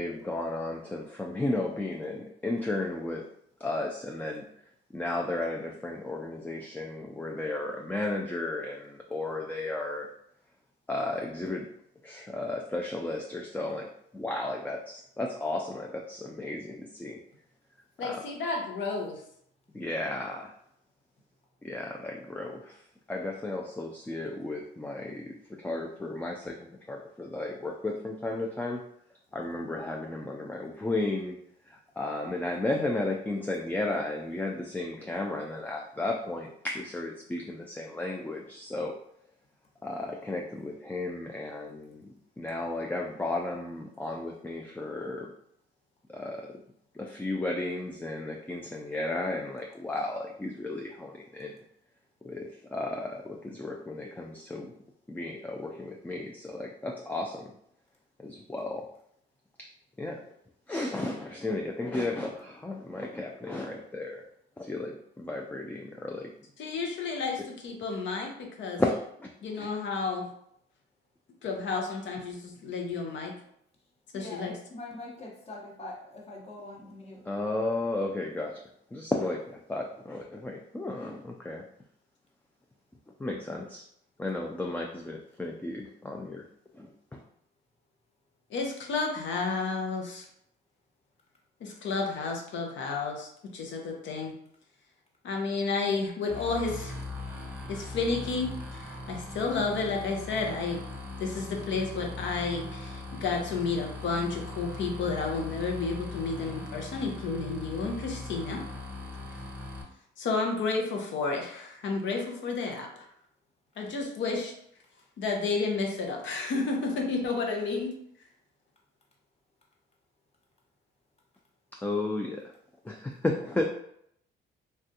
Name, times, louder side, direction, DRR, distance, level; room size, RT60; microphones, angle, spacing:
voice 1, 0.0-3.2 3.6-4.4 4.9-10.1 10.9-11.7 12.0-13.9 14.1-17.2 18.0-18.2 19.7-20.5 21.6-22.8 23.1-28.8 29.3-31.4 31.7-38.9 39.8-42.1 42.4-45.3 46.1-46.5 47.0-51.5 52.2-54.7 55.1-57.5 58.2-58.9 60.0-60.2 60.7-64.2 64.6-66.3 68.8-69.3 69.6-69.7 77.3-78.6 78.9-81.6 83.2-83.8 84.2-86.4 86.8-86.9 121.8-122.4 122.8-123.6, left 2 dB, 10° left, 0 dB, 0.3 m, -34 dB
voice 2, 18.0-19.2 66.6-68.8 69.4-70.3 71.4-73.3 74.1-74.5 88.5-90.2 91.6-94.3 95.2-97.0 97.7-100.8 101.2-108.6 110.2-112.9 113.8-114.5 115.2-118.0, left 4 dB, 70° left, 2 dB, 0.8 m, -31 dB
voice 3, 74.1-77.2, left 2 dB, 30° left, -2 dB, 1.0 m, -43 dB
sound 1, 96.3-109.8, left 2 dB, 10° right, 0.7 m, -40 dB
3.3 x 2.4 x 2.7 m, 0.70 s
cardioid pair, 90°, 20 cm